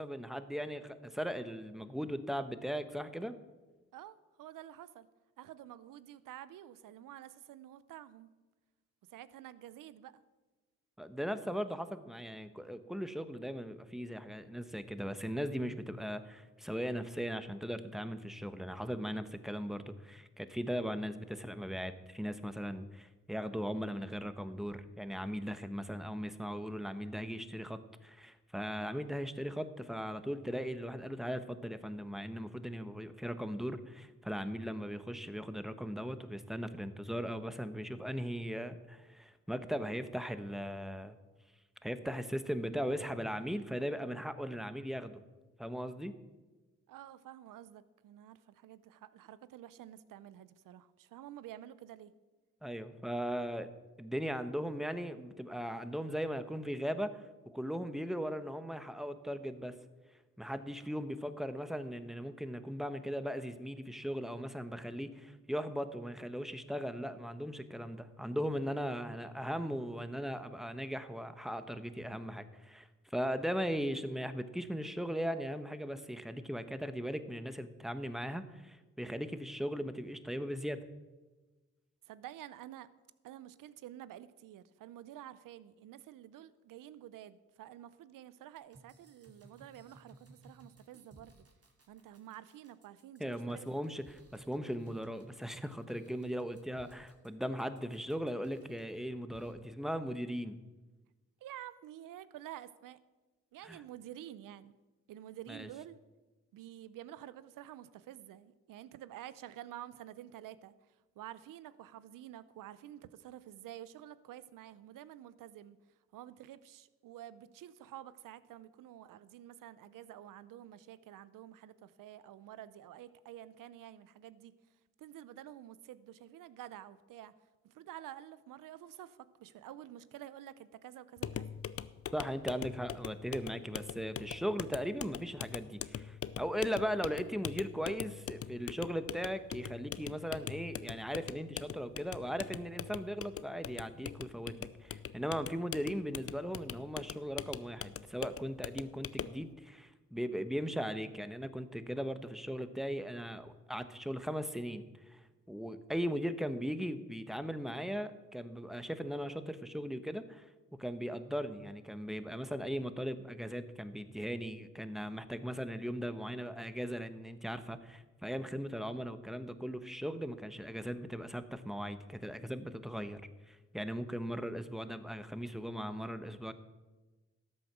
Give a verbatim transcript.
بسبب ان حد يعني خ- سرق المجهود والتعب بتاعك، صح كده؟ اه، هو ده اللي حصل. اخدوا مجهودي وتعبي وسلموه على اساس ان هو بتاعهم، وساعتها انا اتجزيت بقى. ده نفس برضه حصلت معايا، يعني ك- كل الشغل دايما بيبقى فيه زي حاجات ناس زي كده، بس الناس دي مش بتبقى سوية نفسيا عشان تقدر تتعامل في الشغل. انا حصلت معايا نفس الكلام برضه. كانت في طبعا ناس بتسرق مبيعات، في ناس مثلا ياخدوا عملاء من غير رقم دور. يعني عميل داخل مثلا، اول ما يسمعوا يقولوا العميل ده هيجي يشتري خط، فالعميل ده هيشتري خط، فعلى طول تلاقي الواحد قال له تعالى اتفضل يا فندم، مع ان المفروض ان يبقى في رقم دور. فالعميل لما بيخش بياخد الرقم دوت وبيستنى في الانتظار، او مثلا بيشوف انهي مكتب هيفتح ال هيفتح السيستم بتاعه ويسحب العميل، فده يبقى من حقه ان العميل ياخده. فاهم قصدي؟ اه، فاهمه قصدك. انا عارفه الحاجات الح... الحركات الوحشه الناس بتعملها دي، بصراحه مش فاهمه هما بيعملوا كده ليه. ايوه، فالدنيا عندهم يعني بتبقى عندهم زي ما يكون في غابة، وكلهم بيجروا ورا ان هم يحققوا التارجت بس. محدش فيهم بيفكر ان مثلا ان أنا ممكن اكون بعمل كده باذي زميلي في الشغل، او مثلا بخليه يحبط وما يخليهوش يشتغل. لا، ما عندهمش الكلام ده. عندهم ان انا أنا اهم، وان انا ابقى ناجح واحقق تارجتي اهم حاجة. فده ما يش... ما يحبطكيش من الشغل، يعني اهم حاجة بس يخليكي بعد كده تاخدي بالك من الناس اللي بتتعاملي معاها، بيخليكي في الشغل ما تبقيش طيبة بزيادة. صدقني، انا انا انا مشكلتي ان انا بقالي كتير، فالمديره عارفاني. الناس اللي دول جايين جداد، فالمفروض يعني بصراحه ساعات المدراء بيعملوا حركات بصراحه مستفزه برضو. ما انت هم عارفينك وعارفين انت إيه، ما بتشتغل اسمهمش ايه. ما اسمهمش المدراء بس عشان خاطر الكلمة دي لو قلتيها قدام حد في الشغل هيقول لك ايه المدراء دي؟ اسمها المديرين. عمي، هي كلها اسماء. يعني المديرين يعني المديرين ماشي. دول بي بيعملوا حركات بصراحه مستفزه. يعني انت تبقى قاعد شغال معاهم سنتين ثلاثه، وعارفينك وحافظينك وعارفين انت تتصرف ازاي وشغلك كويس معاهم ودايما ملتزم وما بتغيبش، وبتشيل صحابك ساعات لما بيكونوا اخذين مثلا اجازه او عندهم مشاكل، عندهم حاله وفاه او مرضي او اي ايا كان يعني من الحاجات دي. بتنزل بدلهم وتسد وشايفينك جدع وبتاع. المفروض على الاقل في مره يقفوا في صفك، مش من اول مشكله يقول لك انت كذا وكذا وكذا. صح، انت عندك حق واتفق معاكي، بس في الشغل تقريبا مفيش الحاجات دي. او الا بقى لو لقيتي مدير كويس في الشغل بتاعك يخليكي مثلا ايه، يعني عارف ان انت شاطره وكده، وعارف ان الانسان بيغلط فعادي يعديك ويفوتك. انما في مديرين بالنسبه لهم ان هم الشغل رقم واحد، سواء كنت قديم كنت جديد، بيبقى بيمشي عليك. يعني انا كنت كده برضه في الشغل بتاعي. انا قعدت في الشغل خمس سنين، واي مدير كان بيجي بيتعامل معايا كان بيبقى شايف ان انا شاطر في شغلي وكده، وكان بيقدرني. يعني كان بيبقى مثلا اي مطالب اجازات كان بيديهاني، كان محتاج مثلا اليوم ده معين ابقى اجازه، لان انت عارفه في ايام خدمه العملاء والكلام ده كله في الشغل ما كانش الاجازات بتبقى ثابته في مواعيد، كانت الاجازات بتتغير. يعني ممكن مره الاسبوع ده ابقى خميس وجمعه، مره الاسبوع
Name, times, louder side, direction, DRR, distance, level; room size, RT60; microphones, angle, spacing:
voice 1, 0.0-3.3 11.0-41.2 41.8-45.2 45.6-46.1 52.6-53.7 54.0-57.2 57.5-59.7 60.4-72.9 73.1-80.8 93.2-100.6 103.6-103.8 105.5-105.7 132.1-154.8 155.1-155.2 155.5-160.4 160.8-173.2 173.5-176.5, equal, ahead, 10 dB, 1.2 m, -38 dB
voice 2, 3.9-5.1 5.4-8.3 9.1-10.2 46.9-52.1 82.1-82.9 83.2-91.5 91.9-93.7 101.4-103.0 103.5-104.7 105.1-106.0 106.5-115.8 116.1-124.5 125.0-127.3 127.6-131.5, right 12 dB, 85° right, 16 dB, 0.6 m, -50 dB
sound 1, 88.6-99.0 99.3-99.5, right 2 dB, 45° right, 2.7 m, -59 dB
sound 2, 131.2-149.4, left 8 dB, 45° left, 0.6 m, -42 dB
13.0 x 8.0 x 6.2 m, 1.2 s
supercardioid pair, 45°, 32 cm